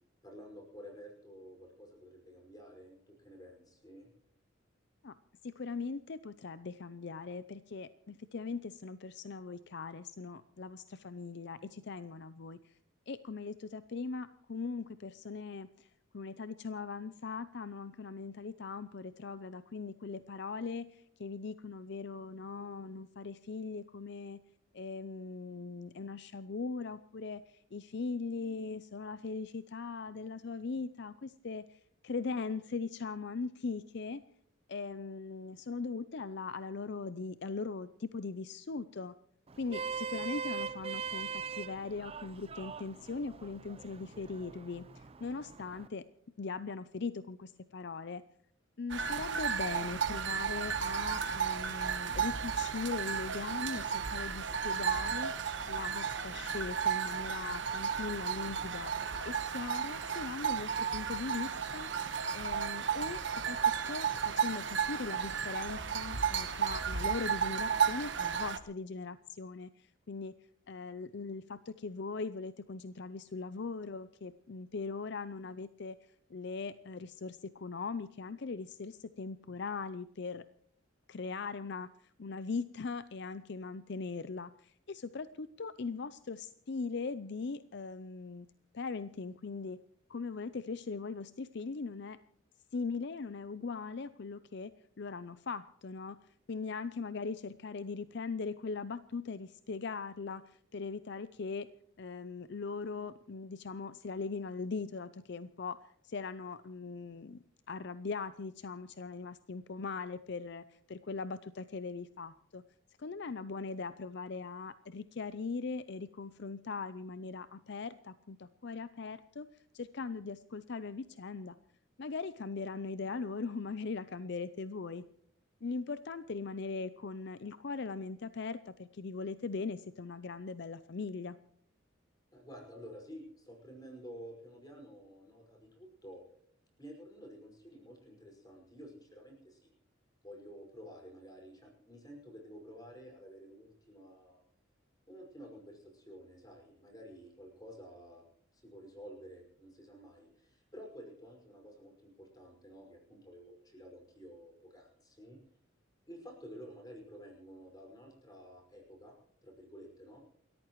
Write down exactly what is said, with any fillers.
Parlando a cuore aperto qualcosa potrebbe cambiare? Tu che ne pensi? No, sicuramente potrebbe cambiare perché effettivamente sono persone a voi care, sono la vostra famiglia e ci tengono a voi. E come hai detto te prima, comunque persone con un'età diciamo avanzata hanno anche una mentalità un po' retrograda, quindi quelle parole che vi dicono, ovvero no, non fare figli è come ehm, è una sciagura, oppure i figli sono la felicità della tua vita, queste credenze diciamo antiche Ehm, sono dovute alla alla loro di al loro tipo di vissuto. Quindi sicuramente non lo fanno con cattiveria o con brutte intenzioni o con l'intenzione di ferirvi, nonostante vi abbiano ferito con queste parole. Mhmm, farebbe bene provare a, mhmm, ricucire i legami e cercare di spiegare la vostra scelta in maniera tranquilla, limpida e chiara, spiegando il vostro punto di vista, ehm, e soprattutto facendo capire la differenza, ehm, tra la loro di generazione e la vostra di generazione. Quindi, ehm, l il fatto che voi volete concentrarvi sul lavoro, che, mhmm, per ora non avete le, ehm, risorse economiche, anche le risorse temporali per creare una una vita e anche mantenerla. E soprattutto il vostro stile di, ehm, parenting, quindi come volete crescere voi i vostri figli non è simile, non è uguale a quello che loro hanno fatto, no, quindi anche magari cercare di riprendere quella battuta e rispiegarla per evitare che, ehm, loro, mhmm, diciamo se la leghino al dito, dato che un po' si erano, mhmm, arrabbiati diciamo, c'erano rimasti un po' male per per quella battuta che avevi fatto. Secondo me è una buona idea provare a richiarire e riconfrontarvi in maniera aperta, appunto a cuore aperto, cercando di ascoltarvi a vicenda. Magari cambieranno idea loro, magari la cambierete voi. L'importante è rimanere con il cuore e la mente aperta perché vi volete bene e siete una grande e bella famiglia. Ma guarda, allora sì, sto prendendo piano piano nota di tutto. Mi hai fornito dei consigli molto interessanti. Io sinceramente sì, voglio provare magari, cioè mi sento che devo provare ad avere un'ultima un'ultima conversazione, sai, magari qualcosa si può risolvere, non si sa mai. Però poi hai detto anche una cosa molto importante, no? Che appunto avevo citato anch'io poc'anzi, il fatto che loro magari provengono da un'altra epoca, tra virgolette, no?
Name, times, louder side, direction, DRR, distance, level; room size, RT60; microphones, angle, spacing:
voice 1, 0.2-4.1 132.3-136.2 136.8-139.7 140.2-144.4 145.1-148.2 148.5-155.4 156.1-159.1 159.4-160.2, equal, 20° left, 0 dB, 5.5 m, -51 dB
voice 2, 5.4-12.7 13.1-15.9 16.1-24.4 24.7-34.2 34.7-39.1 39.6-46.0 46.4-48.2 48.8-55.3 55.7-58.9 59.2-61.9 62.3-70.3 70.7-76.0 76.3-80.4 81.1-88.5 88.7-89.8 90.1-92.2 92.7-94.7 95.0-101.7 102.0-112.6 113.0-121.5 122.0-125.0 125.6-131.4, left 4 dB, 55° left, 13 dB, 0.5 m, -40 dB
Vehicle horn car horn honking, 39.5-45.9, right 6 dB, 30° right, 0.5 m, -41 dB
sound 1, 48.9-68.6, right 7 dB, 60° right, 1.2 m, -33 dB
29.0 x 14.0 x 3.1 m, 0.66 s
head